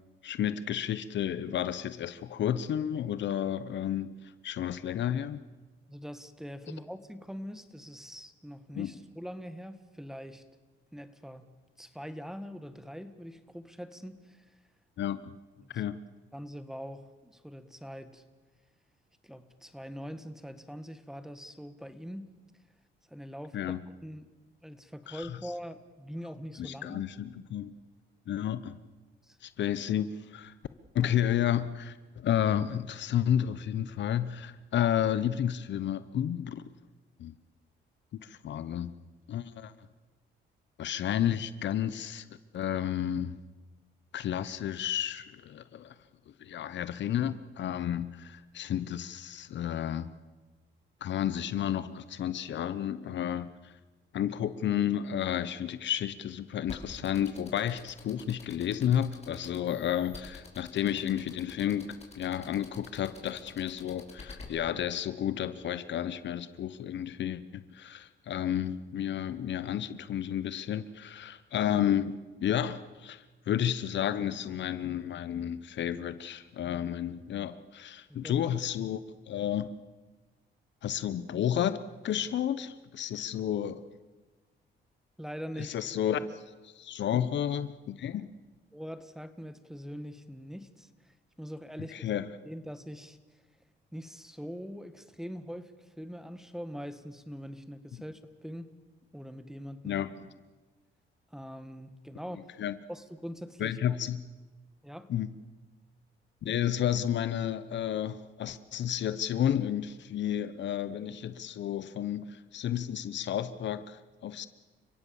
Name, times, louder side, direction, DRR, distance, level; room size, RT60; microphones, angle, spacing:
voice 1, 0.2-4.1 4.4-5.4 8.7-8.9 15.0-15.3 15.7-16.0 23.5-23.8 25.1-25.4 26.6-27.7 28.3-28.8 29.4-30.5 30.9-36.7 37.2-37.3 38.1-38.9 39.3-39.7 40.8-42.3 42.5-43.4 44.1-45.9 46.4-50.1 51.0-53.7 54.1-72.1 72.4-79.0 79.3-79.7 80.8-83.8 85.6-88.3 91.9-92.3 99.8-100.1 102.6-102.7 103.6-104.2 105.1-105.3 106.4-114.5, left 10 dB, 65° left, 15 dB, 1.0 m, -31 dB
voice 2, 5.9-10.4 10.9-14.6 15.6-15.8 16.3-18.2 19.2-22.3 23.1-24.3 24.6-27.0 29.2-29.4 31.0-31.1 78.1-78.4 85.2-85.7 88.7-92.1 92.5-93.4 93.9-98.7 99.1-100.0 101.3-102.6 102.9-103.8 104.8-105.1, equal, ahead, 12 dB, 1.8 m, -43 dB
sound 1, 56.7-64.4, left 4 dB, 30° left, 5.5 m, -47 dB
30.0 x 17.0 x 7.2 m, 1.2 s
cardioid pair, 90°, 20 cm